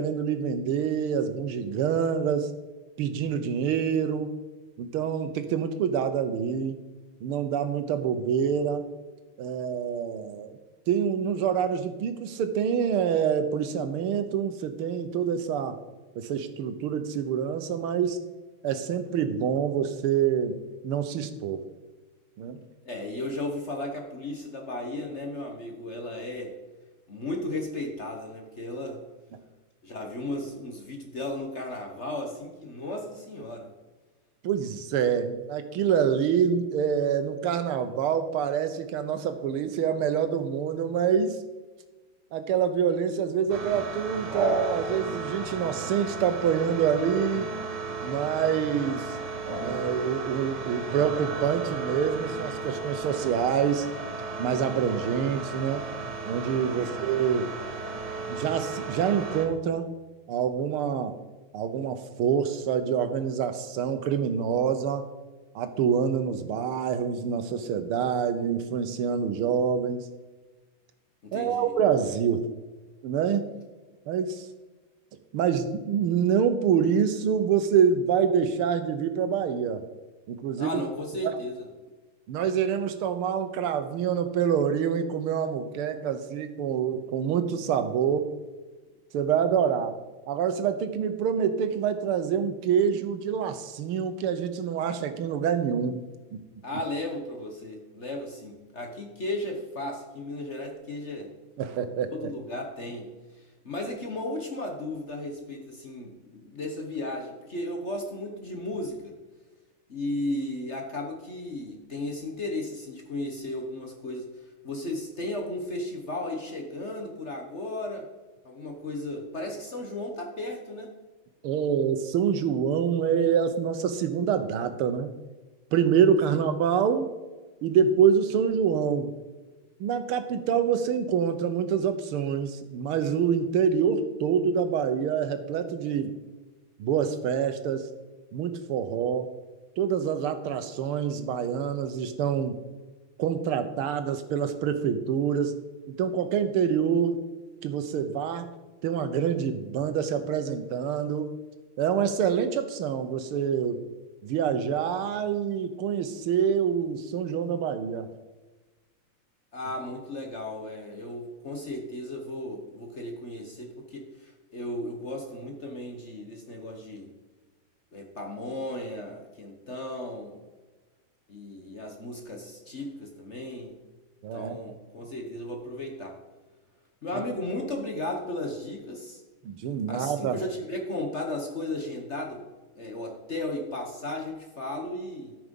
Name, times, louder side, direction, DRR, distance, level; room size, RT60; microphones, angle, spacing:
voice 1, 0.0-2.5 3.0-4.3 4.8-6.8 7.2-8.9 9.4-10.5 10.9-15.8 16.1-18.2 18.6-20.6 20.8-21.6 22.4-22.6 34.4-41.4 42.3-47.5 48.0-49.2 49.6-53.9 54.4-55.9 56.2-57.6 58.2-59.9 60.3-61.2 61.5-65.0 65.5-70.1 71.3-72.5 73.0-73.4 74.1-74.5 75.3-79.8 80.3-80.8 82.3-88.3 89.1-89.9 90.3-96.0 96.3-96.4 101.6-102.1 121.4-125.1 125.7-127.1 127.6-129.1 129.8-136.2 136.8-137.9 138.3-139.3 139.8-142.6 143.2-145.5 145.9-147.2 147.6-148.5 148.8-151.3 151.8-153.8 154.2-158.1 174.2-174.6 177.1-177.2 179.4-180.4, right 7 dB, 85° right, 9 dB, 1.7 m, -26 dB
voice 2, 22.8-26.5 27.1-29.0 29.8-33.7 56.7-56.9 71.2-71.7 80.6-81.7 96.6-101.3 102.1-109.1 109.9-114.3 114.6-118.1 118.4-120.9 126.3-126.4 159.5-167.1 167.9-170.5 171.3-173.7 174.3-176.2 177.0-179.2 179.9-182.5 182.7-185.4, left 1 dB, 40° left, 2 dB, 1.1 m, -35 dB
sound 1, 43.5-59.5, right 3 dB, 55° right, 2.2 m, -34 dB
13.0 x 6.2 x 5.3 m, 1.2 s
omnidirectional pair, 2.3 m